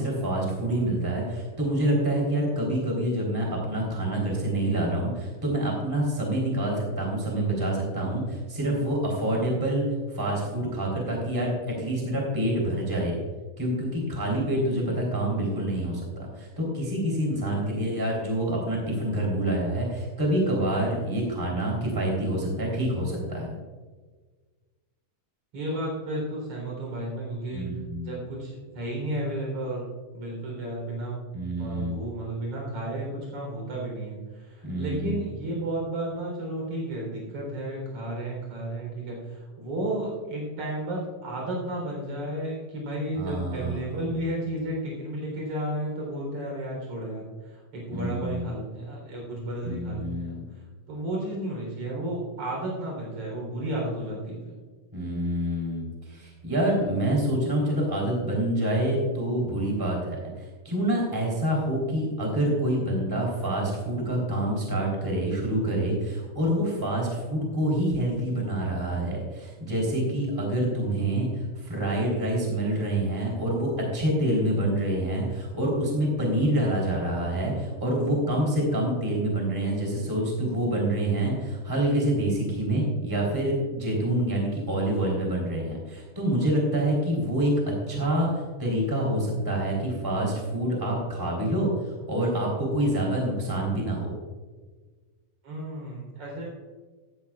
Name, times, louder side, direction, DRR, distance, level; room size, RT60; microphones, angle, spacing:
voice 1, 0.0-9.8 10.1-13.2 13.6-23.5 27.5-28.2 31.3-32.0 34.6-35.2 43.1-44.0 47.9-48.5 49.6-50.4 54.9-60.3 60.6-87.5 87.9-88.3 88.6-94.1, right 1 dB, 5° right, -2 dB, 3.2 m, -27 dB
voice 2, 17.3-17.9 25.5-27.7 28.0-29.9 30.1-31.2 31.6-50.4 50.9-54.4 76.2-76.5 95.4-96.5, right 1 dB, 45° right, -2 dB, 4.6 m, -33 dB
14.0 x 12.5 x 2.4 m, 1.4 s
omnidirectional pair, 3.7 m